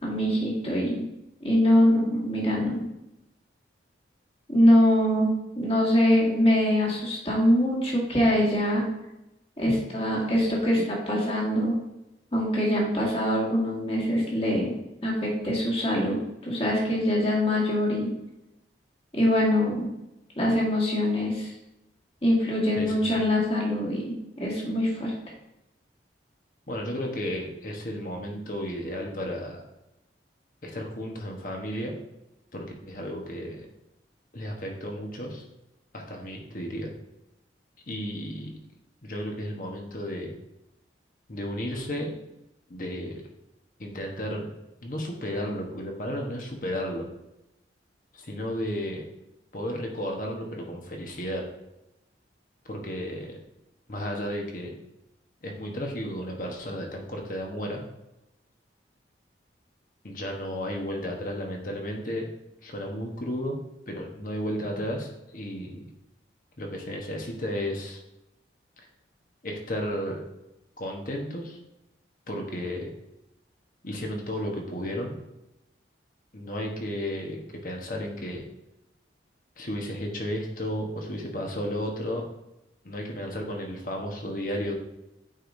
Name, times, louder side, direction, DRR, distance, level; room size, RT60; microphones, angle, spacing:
voice 1, 0.0-1.0 1.4-2.9 4.5-8.9 9.6-11.7 12.3-14.7 15.0-18.1 19.1-19.9 20.4-21.5 22.2-25.1, left 1 dB, 30° left, -3 dB, 1.8 m, -23 dB
voice 2, 22.8-23.1 26.7-29.6 30.6-32.0 32.5-33.7 34.3-35.4 35.9-36.9 37.9-38.6 39.0-40.3 41.3-42.1 42.7-43.2 43.8-44.5 44.8-47.1 48.1-49.1 49.5-51.5 52.6-53.4 53.9-54.7 55.4-57.8 60.0-62.3 62.6-63.6 63.9-65.9 66.6-68.0 68.8-68.9 69.4-70.2 70.8-71.6 72.3-72.9 73.8-75.2 76.3-78.4 79.6-82.3 82.8-84.7, equal, 45° left, 1 dB, 1.2 m, -33 dB
8.7 x 4.9 x 2.7 m, 0.91 s
head